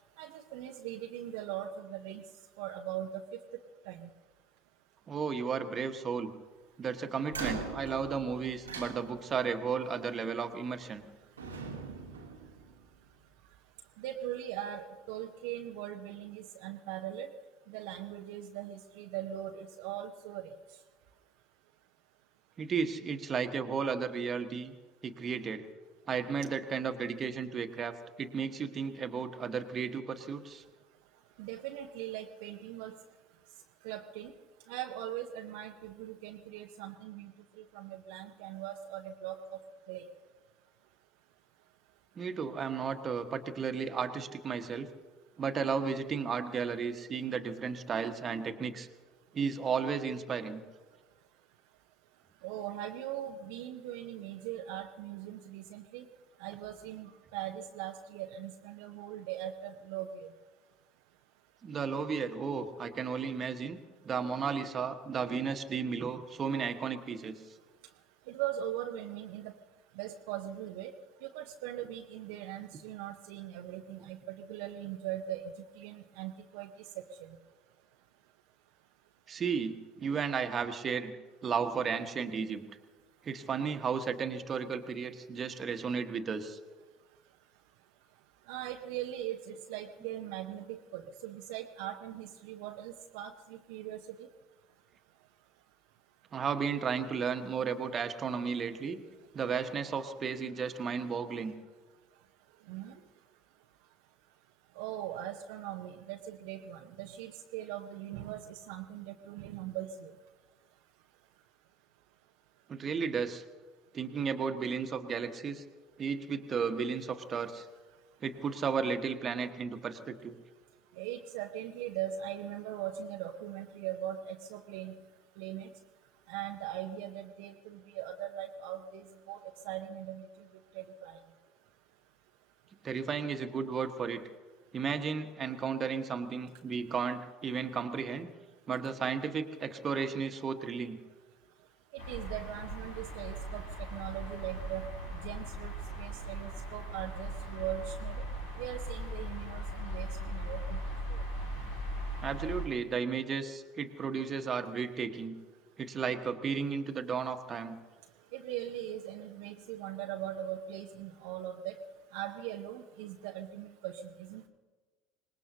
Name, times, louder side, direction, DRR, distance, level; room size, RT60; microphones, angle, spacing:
voice 1, 0.2-2.2 2.6-3.2 3.8-4.1 14.0-17.3 17.7-20.5 31.4-32.9 33.8-34.3 34.7-37.3 37.6-39.6 39.9-40.0 52.4-56.0 56.4-60.3 68.3-69.5 70.0-70.9 71.2-76.7 88.5-94.3 102.7-102.9 104.8-110.1 121.0-124.9 125.4-125.7 126.3-129.4 129.6-130.3 130.7-131.2 141.9-143.6 143.9-144.9 145.1-145.7 146.0-148.2 148.6-150.8 151.1-151.2 158.3-161.7 162.1-164.4, right 12 dB, 65° right, 3 dB, 0.8 m, -40 dB
voice 2, 5.1-6.3 6.8-11.0 22.6-24.7 25.0-25.6 26.1-30.6 42.2-44.9 45.4-48.9 49.3-50.6 61.6-63.8 64.0-67.4 79.3-81.1 81.4-82.6 83.2-86.6 96.3-99.0 99.3-101.5 112.7-113.4 113.9-115.6 116.0-117.7 118.2-120.4 132.8-134.2 134.7-138.3 138.7-141.0 152.2-155.3 155.8-157.8, right 6 dB, 35° right, 7 dB, 1.4 m, -34 dB
sound 1, 7.3-9.6 10.7-11.1 11.4-13.1, right 4 dB, 80° right, 1.3 m, -42 dB
sound 2, 142.0-152.7, right 1 dB, 80° left, 3.3 m, -39 dB
26.0 x 19.5 x 2.8 m, 1.3 s
figure-of-eight pair, 65°, 0 cm